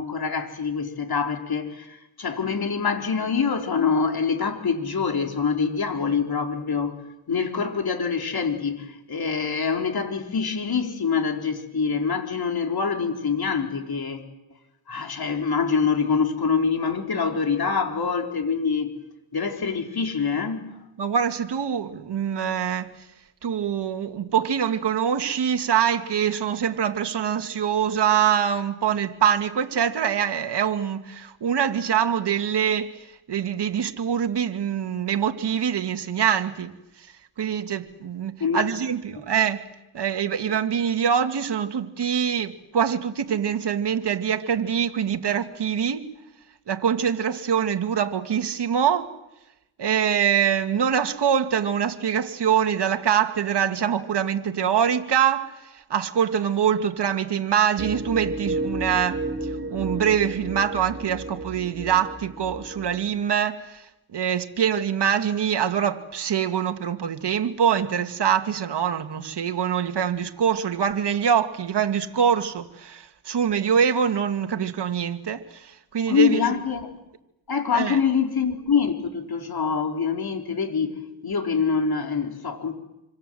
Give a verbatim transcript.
con ragazzi di questa età, perché cioè, come me li immagino io sono, è l'età peggiore, sono dei diavoli proprio nel corpo di adolescenti, è un'età difficilissima da gestire. Immagino nel ruolo di insegnante che ah, cioè, immagino non riconoscono minimamente l'autorità a volte, quindi deve essere difficile, eh? Ma guarda, se tu, mh, eh, tu un pochino mi conosci, sai che sono sempre una persona ansiosa, un po' nel panico, eccetera, è, è un, una, diciamo, delle, dei, dei disturbi mh, emotivi degli insegnanti. Quindi, cioè, mh, ad esempio, eh, eh, i, i bambini di oggi sono tutti, quasi tutti tendenzialmente A D H D, quindi iperattivi, la concentrazione dura pochissimo. Eh, non ascoltano una spiegazione dalla cattedra, diciamo, puramente teorica, ascoltano molto tramite immagini. Se tu metti una, un breve filmato anche a scopo di didattico sulla L I M, eh, pieno di immagini, allora seguono per un po' di tempo, interessati, se no non, non seguono. Gli fai un discorso, li guardi negli occhi, gli fai un discorso sul Medioevo, non capiscono niente. Quindi, Quindi devi... Anche... Ecco, anche eh. nell'insegnamento tutto ciò, ovviamente, vedi, io che non eh, so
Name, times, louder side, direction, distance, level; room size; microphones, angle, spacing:
voice 1, 0.0-7.0 7.3-14.2 14.9-18.9 19.3-20.8 38.4-38.6 76.1-76.9 77.5-81.0 81.2-82.7, left 6 dB, 45° left, 4.2 m, -25 dB
voice 2, 21.0-22.9 23.4-32.9 33.3-36.7 37.4-39.7 39.9-46.1 46.7-49.2 49.8-63.8 64.1-76.4 77.7-78.0, right 8 dB, 55° right, 2.3 m, -24 dB
sound 1, 57.8-63.1, right 2 dB, 25° right, 2.7 m, -32 dB
27.5 x 26.0 x 7.8 m
cardioid pair, 85°, 49 cm